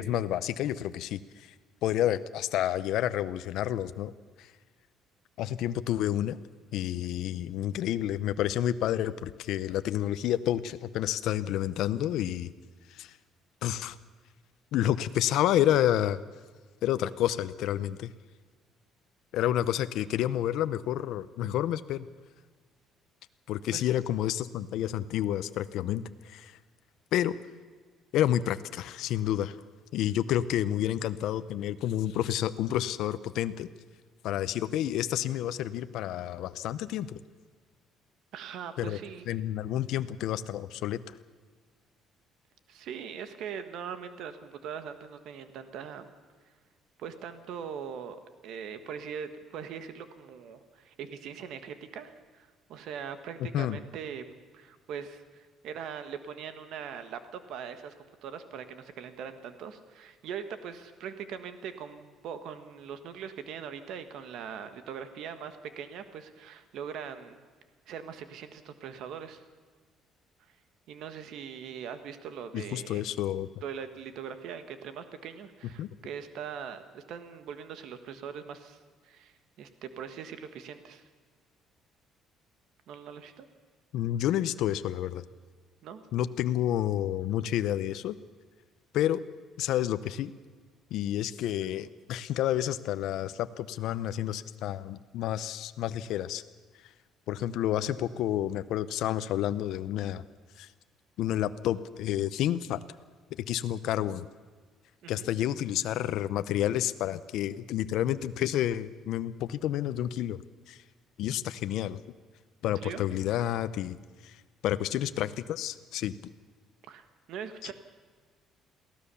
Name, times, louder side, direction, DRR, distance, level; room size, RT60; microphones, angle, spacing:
voice 1, 0.0-1.5 1.8-4.1 4.4-4.5 5.4-6.4 6.7-12.5 12.9-13.2 13.6-14.0 14.7-16.2 16.8-18.1 19.3-22.1 23.5-26.6 27.1-27.4 28.1-29.6 29.9-33.7 34.2-37.2 38.8-39.0 39.3-41.2 53.5-53.8 72.5-73.5 75.8-75.9 83.9-85.2 86.1-88.2 88.9-89.2 89.6-90.3 90.9-96.4 97.3-100.2 100.6-100.7 101.2-102.8 103.3-104.3 105.1-110.8 111.2-112.0 112.6-114.0 114.2-114.4 114.6-116.2, left 12 dB, 70° left, 12 dB, 0.7 m, -29 dB
voice 2, 38.3-39.3 42.7-46.1 47.0-48.2 48.4-54.2 54.5-57.9 58.2-67.4 67.9-69.4 70.9-73.0 73.6-78.8 79.0-81.0 82.9-83.5 85.8-86.0 105.0-105.3 112.8-113.0 116.9-117.7, right 7 dB, 65° right, 10 dB, 1.5 m, -41 dB
23.0 x 16.0 x 7.0 m, 1.5 s
cardioid pair, 160°, 0 cm